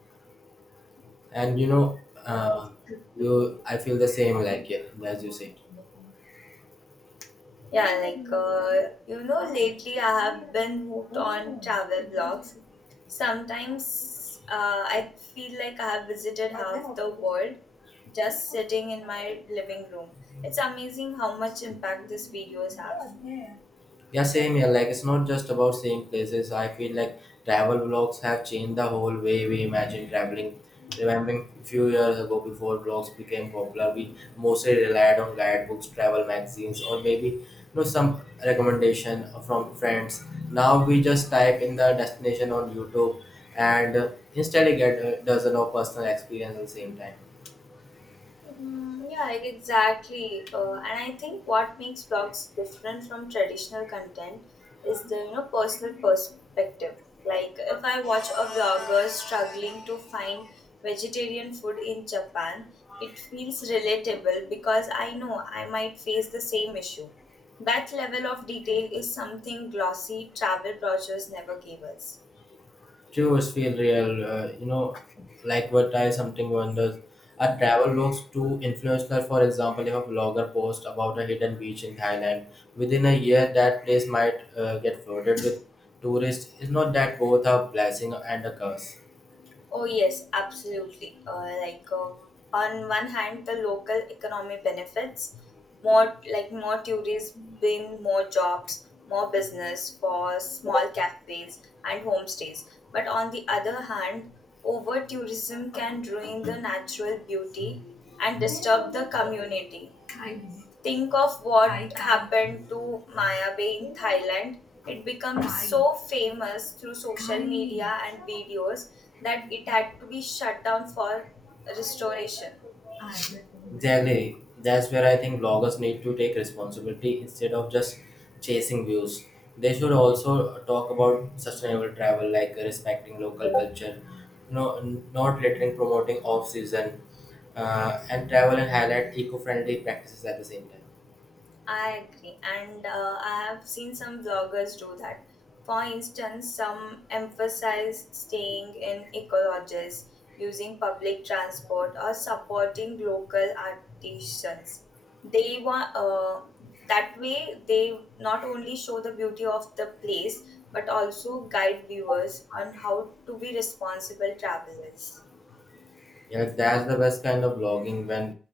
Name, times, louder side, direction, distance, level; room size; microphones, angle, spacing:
voice 1, 1.3-1.9 2.2-2.7 3.2-5.5 20.4-20.5 24.1-27.1 27.5-30.5 31.0-31.4 31.7-34.1 34.4-37.4 37.7-43.2 43.5-47.2 57.7-57.8 62.9-63.0 73.1-75.0 75.4-77.0 77.4-82.4 82.8-85.6 86.0-88.9 100.7-100.8 123.1-123.3 123.7-124.3 124.6-127.9 128.4-129.2 129.6-134.0 134.5-136.9 137.6-140.6 162.1-162.2 166.3-168.3, left 1 dB, 30° left, 0.7 m, -25 dB
voice 2, 5.7-6.1 7.7-12.6 13.1-15.1 15.4-17.6 18.1-20.1 20.4-23.6 30.8-31.0 48.4-54.4 54.8-56.3 56.6-56.9 57.2-60.5 60.8-62.6 63.0-67.1 67.6-72.2 77.5-77.6 85.4-85.5 89.7-92.3 92.5-95.3 95.8-98.8 99.1-101.6 101.8-102.6 102.9-104.2 104.6-114.5 114.8-118.8 119.2-121.2 121.7-123.9 141.7-145.1 145.7-150.0 150.4-153.7 154.0-154.6 155.2-156.4 156.9-165.1, left 3 dB, 75° left, 0.8 m, -29 dB
3.8 x 2.8 x 3.0 m
supercardioid pair, 60°, 0 cm